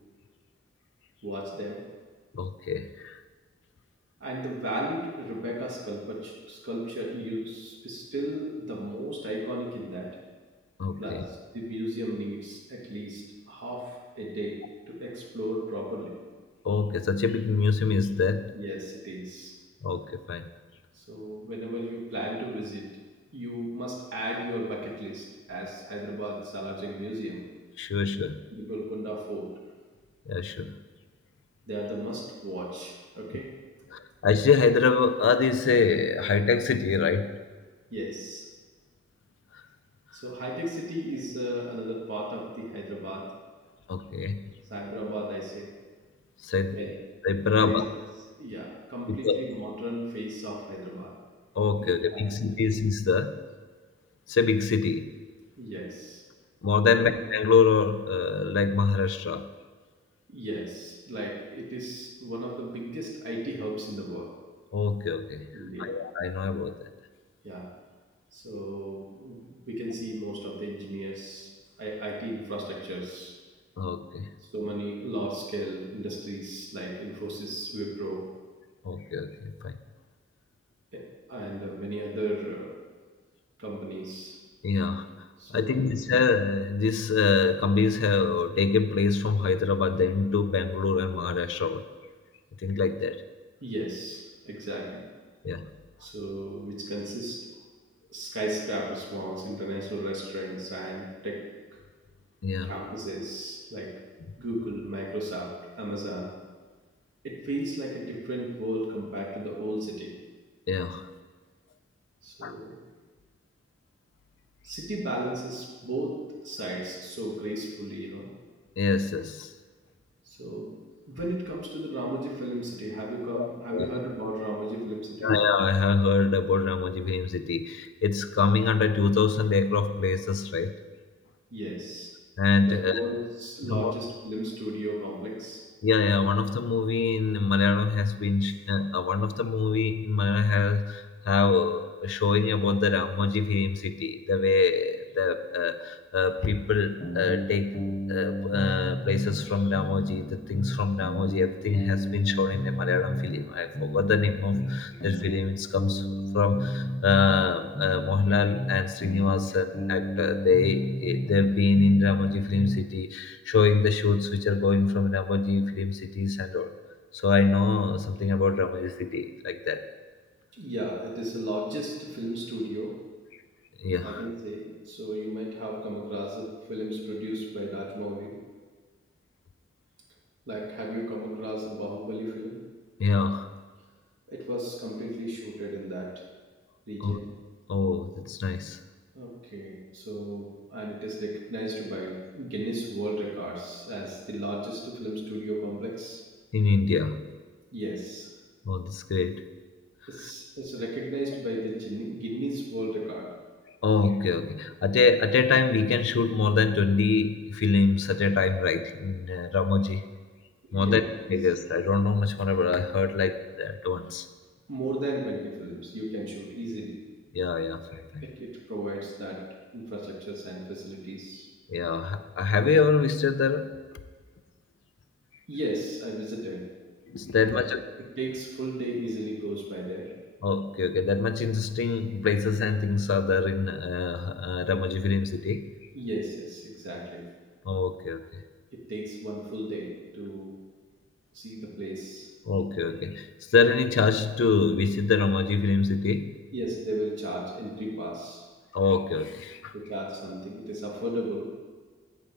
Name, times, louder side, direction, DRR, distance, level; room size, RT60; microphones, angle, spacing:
voice 1, 1.2-1.8 4.2-10.2 11.0-14.6 14.9-16.1 18.5-19.6 20.9-22.9 23.3-27.4 28.5-29.5 31.7-33.5 37.9-38.4 40.1-43.3 44.7-45.7 46.7-47.0 47.6-47.8 48.4-51.1 51.8-52.2 52.6-52.7 55.6-56.2 56.8-57.1 60.3-64.3 65.5-65.9 67.4-67.7 68.3-71.5 71.8-73.3 74.4-78.2 80.9-82.7 83.6-84.4 85.4-85.8 93.6-95.0 96.0-97.4 98.1-101.4 102.6-103.9 104.4-106.3 107.2-110.1 112.2-112.8 114.6-116.2 116.4-118.3 120.2-120.7 121.1-125.3 131.5-132.1 132.6-135.6 138.4-138.5 170.6-172.9 174.0-178.4 180.5-182.6 184.3-186.2 186.9-187.3 189.1-196.2 197.7-198.3 200.1-203.3 210.7-211.0 214.7-217.0 218.2-219.4 219.7-221.5 225.5-226.7 227.4-227.6 228.0-230.1 235.9-237.2 238.7-240.5 241.3-242.3 246.5-248.4 249.7-251.5, right 1 dB, 75° right, -3 dB, 1.1 m, -35 dB
voice 2, 2.3-3.2 10.8-11.2 16.6-18.5 19.8-20.5 27.8-28.4 30.3-30.8 33.9-37.4 43.9-44.5 46.4-46.8 47.2-47.8 49.2-49.4 51.6-53.3 54.3-55.1 56.6-59.5 64.7-65.5 65.8-66.9 73.8-74.3 78.8-79.8 84.6-85.2 85.5-91.8 92.6-93.2 95.4-95.7 102.4-102.7 110.7-111.1 112.4-112.5 118.8-119.5 123.3-123.9 125.2-130.7 132.4-133.0 133.6-133.9 135.8-147.8 148.1-156.1 156.3-166.7 167.1-169.8 173.8-174.2 183.0-183.6 187.0-187.2 187.7-188.8 196.5-197.2 198.7-199.4 200.2-200.3 203.8-210.0 210.7-214.3 217.3-218.3 221.7-223.7 227.1-227.8 230.4-235.7 237.6-238.2 242.5-246.4 248.7-249.7, left 5 dB, 80° left, 11 dB, 0.4 m, -25 dB
sound 1, 147.0-149.5 149.7-153.5 153.7-157.5 157.7-161.5 161.7-162.8, equal, 45° left, 1.0 m, -32 dB
9.1 x 3.5 x 5.4 m, 1.4 s
head